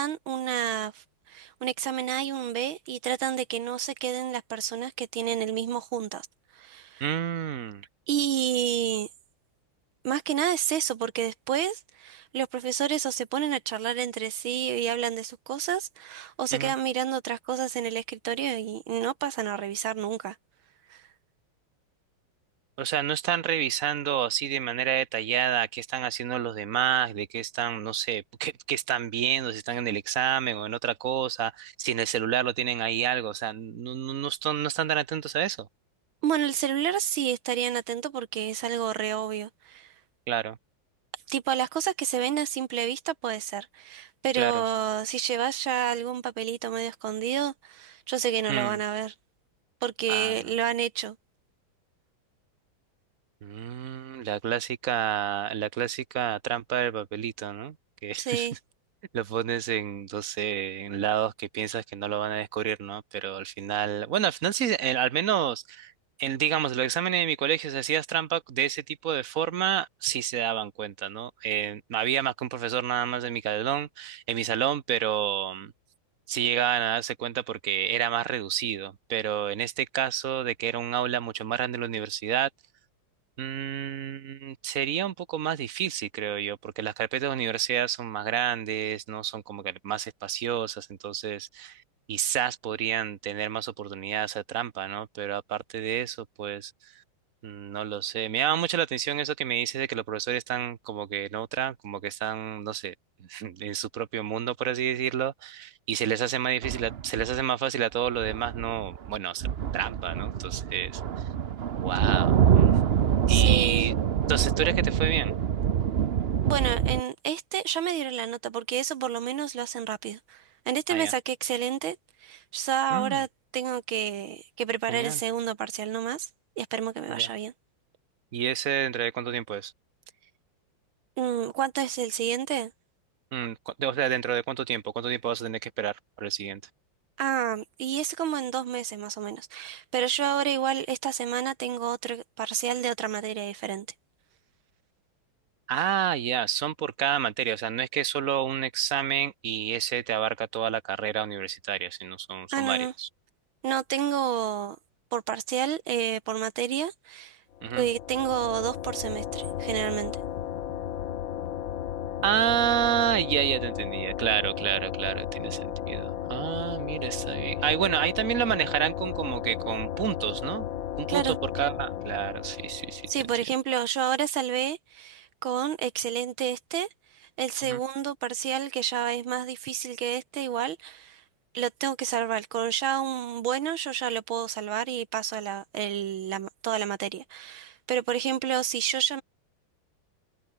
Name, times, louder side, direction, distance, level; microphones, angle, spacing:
voice 1, 0.0-6.3 6.6-7.0 8.1-9.1 10.0-20.4 20.9-21.0 36.2-39.9 41.3-49.1 49.8-51.2 58.2-58.6 113.3-113.9 116.4-122.0 122.2-123.3 123.5-126.3 126.6-127.5 131.2-132.7 137.2-143.9 152.5-152.9 153.6-154.8 155.1-157.4 157.7-160.1 171.1-171.4 173.1-176.9 177.2-181.2 181.5-189.2, right 10 dB, 85° right, 2.0 m, -29 dB
voice 2, 7.0-7.8 16.5-16.7 22.8-35.7 40.3-40.6 44.4-44.6 48.5-48.8 50.1-50.4 53.4-57.8 58.0-58.5 59.1-65.9 66.2-75.7 76.3-82.5 83.4-91.8 92.1-96.7 97.4-102.9 103.3-109.5 109.7-111.0 111.7-112.8 113.3-113.9 114.3-115.3 120.9-121.1 122.9-123.2 124.9-125.2 127.1-127.3 128.3-129.7 133.3-136.6 145.7-153.1 157.6-157.9 162.2-170.7 171.0-173.1 177.7-177.8, right 10 dB, 50° right, 1.4 m, -29 dB
sound 1, 106.6-107.4 108.1-109.2 109.4-117.0, right 9 dB, 70° right, 0.5 m, -25 dB
sound 2, 157.6-173.4, left 11 dB, 75° left, 1.7 m, -34 dB
omnidirectional pair, 2.1 m